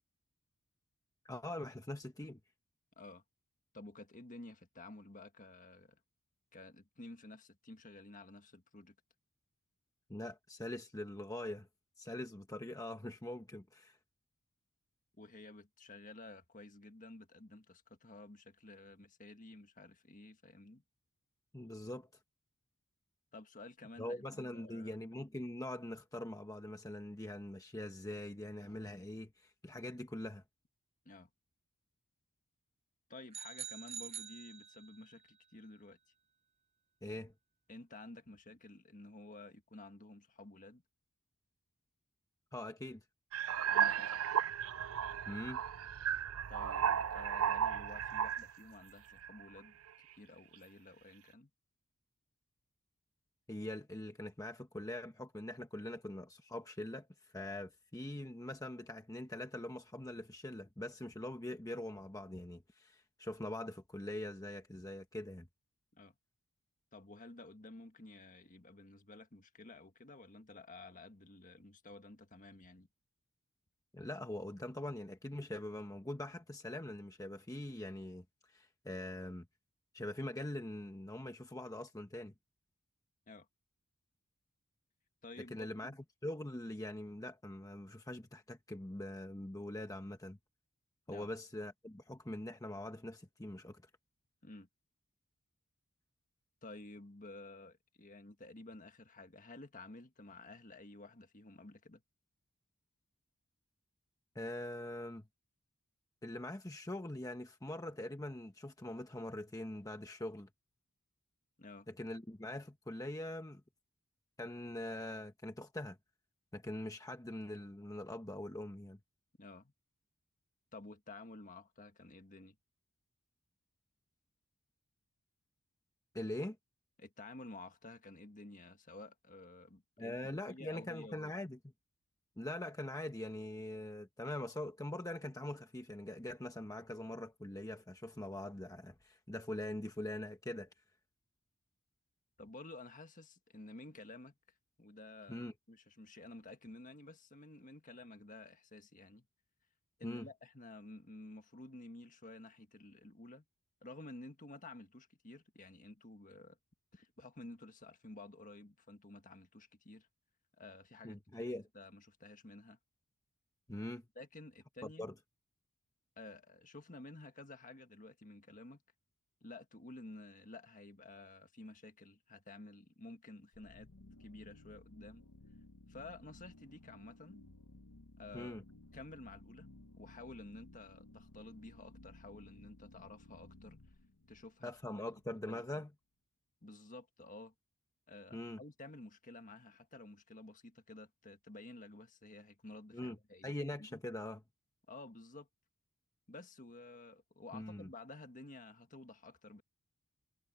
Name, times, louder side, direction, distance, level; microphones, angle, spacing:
voice 1, 1.2-2.4 10.1-11.7 12.0-14.0 21.5-22.1 24.0-30.4 37.0-37.3 42.5-43.0 45.2-45.6 53.5-65.5 73.9-79.5 79.9-82.3 85.5-90.4 91.1-93.8 104.3-105.3 106.2-110.5 111.9-113.6 114.4-116.0 116.5-119.0 126.1-126.6 130.0-131.6 132.4-140.7 145.3-145.5 150.0-150.3 161.0-161.7 163.7-164.0 165.0-165.1 178.3-178.6 184.6-185.9 188.3-188.6 192.9-193.2 193.4-194.4 197.5-197.9, left 1 dB, 15° left, 1.1 m, -43 dB
voice 2, 3.7-6.0 6.5-8.9 15.2-20.8 23.3-25.0 31.0-31.3 33.1-36.0 37.7-40.8 43.7-44.2 46.5-49.8 50.2-51.5 65.9-66.1 66.9-72.9 83.3-83.5 85.2-86.0 91.1-91.3 94.4-94.7 96.6-102.0 111.6-111.9 119.4-119.7 120.7-122.5 127.0-131.3 142.4-144.4 144.8-149.3 150.0-153.4 153.8-156.6 156.9-160.1 160.6-161.2 161.7-162.8 164.1-165.1 166.2-168.8 169.4-173.9 174.2-175.2 175.9-177.4 178.2-178.6 178.9-179.7 180.0-183.8 184.3-185.1 185.5-185.8 186.6-187.5 188.1-194.0 194.9-195.5 196.3-199.6, left 2 dB, 35° left, 1.7 m, -52 dB
sound 1, 33.3-35.1, right 7 dB, 30° right, 0.9 m, -46 dB
sound 2, 43.3-48.6 49.2-49.6, right 8 dB, 65° right, 0.5 m, -34 dB
sound 3, 173.5-185.3, left 2 dB, 90° left, 1.2 m, -58 dB
head